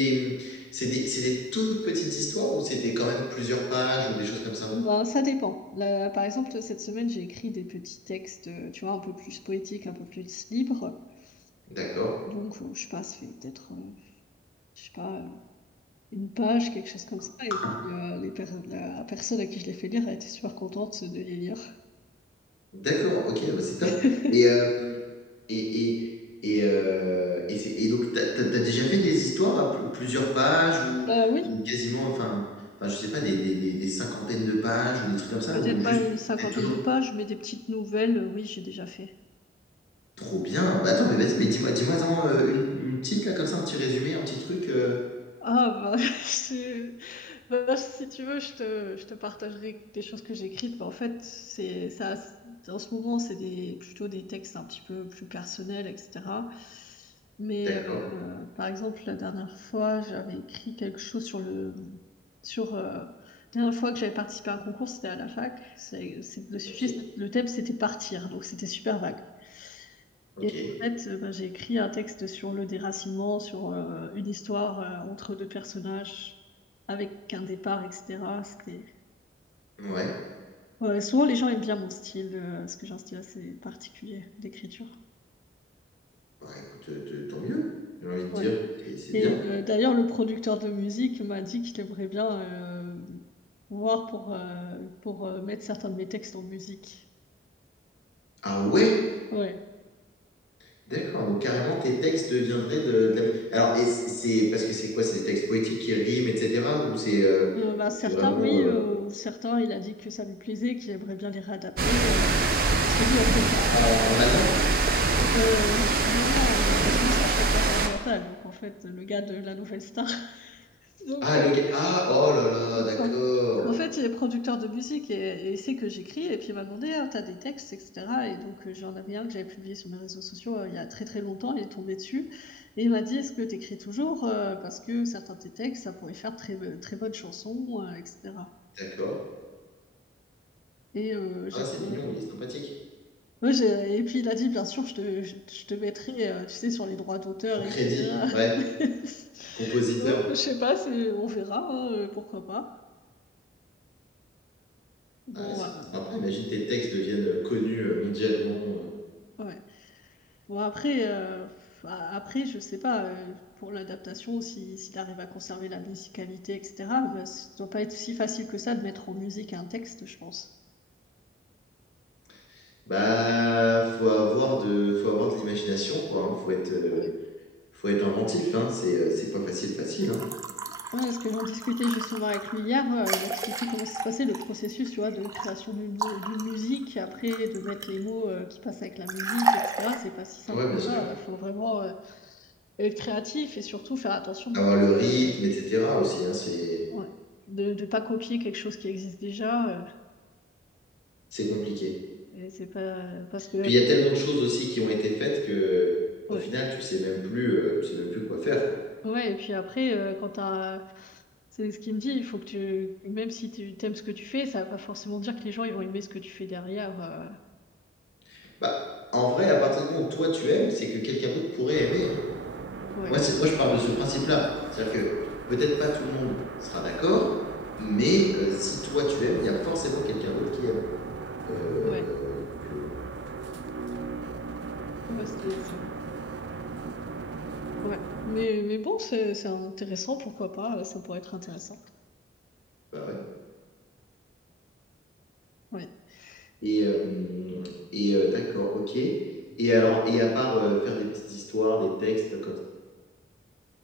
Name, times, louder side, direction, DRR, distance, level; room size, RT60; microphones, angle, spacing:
voice 1, 0.0-4.7 11.7-12.1 17.6-17.7 22.7-23.9 24.3-25.0 25.5-25.9 26.4-31.1 31.5-32.4 32.8-36.0 36.4-36.7 40.2-45.0 57.6-58.0 66.7-66.8 70.5-70.7 79.8-80.1 86.4-87.6 88.0-88.5 88.9-89.4 98.4-99.0 100.9-107.5 108.0-108.7 113.7-114.5 121.2-123.7 138.8-139.1 141.5-142.2 142.5-142.6 147.7-148.5 149.6-150.2 155.3-155.6 155.9-158.9 172.9-177.0 177.8-180.2 190.5-191.0 194.5-196.8 201.3-201.9 203.6-205.9 206.3-208.6 218.3-218.7 219.1-222.2 223.1-224.4 224.7-225.1 225.5-227.3 227.8-230.8 231.5-232.9 235.1-235.3 242.9-243.2 246.6-249.1 249.5-252.6, left 1 dB, 85° left, -1 dB, 2.4 m, -26 dB
voice 2, 4.7-11.0 12.3-14.0 14.8-15.4 16.1-17.6 17.8-21.8 23.8-24.4 31.1-31.5 35.5-39.1 45.4-57.1 57.4-62.0 62.4-69.9 70.4-76.3 76.9-78.8 80.8-84.9 88.3-88.5 89.1-93.2 93.7-97.0 99.3-99.6 107.5-113.9 115.3-120.7 121.0-121.7 122.7-123.2 123.6-138.5 140.9-142.1 143.4-152.7 155.3-156.0 159.4-159.6 160.5-161.5 161.8-170.5 176.9-177.1 180.9-190.6 190.9-192.5 192.8-194.6 194.9-195.4 196.9-197.1 197.5-199.9 202.3-203.7 206.3-206.4 209.0-211.2 211.6-217.4 222.9-223.2 231.8-232.1 235.1-235.9 237.8-238.0 238.2-241.8 245.7-246.5, left 3 dB, 45° left, 12 dB, 0.5 m, -31 dB
sound 1, 111.8-117.9, right 3 dB, 55° right, 0.8 m, -23 dB
sound 2, 180.0-185.5 186.0-188.1 189.1-190.0, right 3 dB, 20° right, 0.3 m, -32 dB
sound 3, 221.7-238.5, right 4 dB, 90° right, 0.5 m, -37 dB
13.0 x 5.9 x 5.3 m, 1.4 s
head